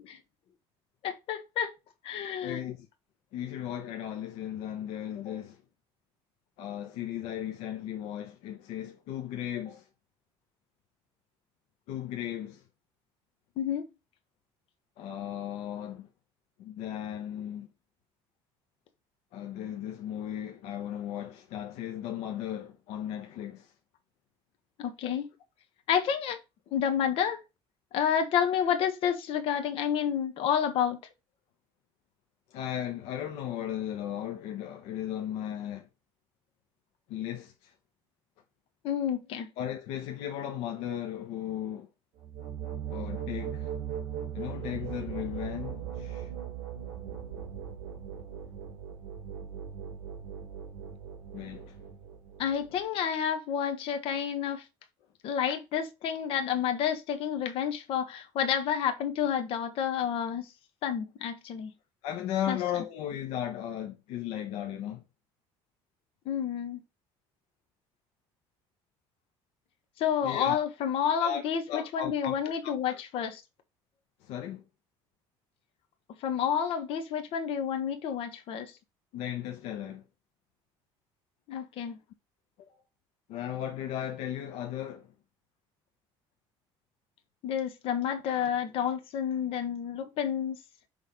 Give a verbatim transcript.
It's, you should watch Adolescence, and there's this uh, series I recently watched. It says Two Graves, Two Graves. Mm-hmm. Uh, then uh, there's this movie I want to watch that says The Mother on Netflix. Okay. I think uh, the mother. Uh, tell me what is this regarding? I mean, all about. And I don't know what is it about. It uh, it is on my list, Mm, okay. but it's basically about a mother who uh, take you know takes the revenge. Wait, I think I have watched a kind of like this thing that a mother is taking revenge for whatever happened to her daughter or son, actually. I mean there are Her a lot of son. movies that uh, is like that. You know, Mm. So, yeah. all from all Uh, of these, uh, which one uh, do you uh, want me to watch first? sorry, From all of these, which one do you want me to watch first? The Interstellar. Okay. And what did I tell you? Other There's the mother, Dawson, then Lupin's.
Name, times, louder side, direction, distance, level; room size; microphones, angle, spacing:
voice 1, 1.0-1.7 2.0-2.6 13.6-13.8 24.8-25.3 25.9-26.4 26.7-27.4 27.9-31.0 38.8-39.5 52.4-54.6 55.2-60.5 60.8-61.7 62.5-62.6 66.2-66.8 70.0-73.4 76.2-78.7 81.5-82.0 87.4-90.6, left 8 dB, 60° left, 1.5 m, -29 dB
voice 2, 2.4-2.9 3.3-5.6 6.6-9.9 11.9-12.6 15.0-16.1 16.6-17.7 19.3-23.7 32.5-35.9 37.1-37.7 39.6-41.9 42.9-43.7 44.3-46.3 47.4-47.5 51.3-51.9 62.0-65.0 70.2-70.6 71.2-71.4 71.7-72.4 72.6-73.0 74.2-74.6 79.1-80.0 82.6-82.8 83.3-85.1, left 11 dB, 80° left, 1.2 m, -36 dB
sound 1, 42.2-52.8, right 9 dB, 75° right, 3.5 m, -39 dB
6.6 x 3.6 x 5.1 m
cardioid pair, 155°, 11 cm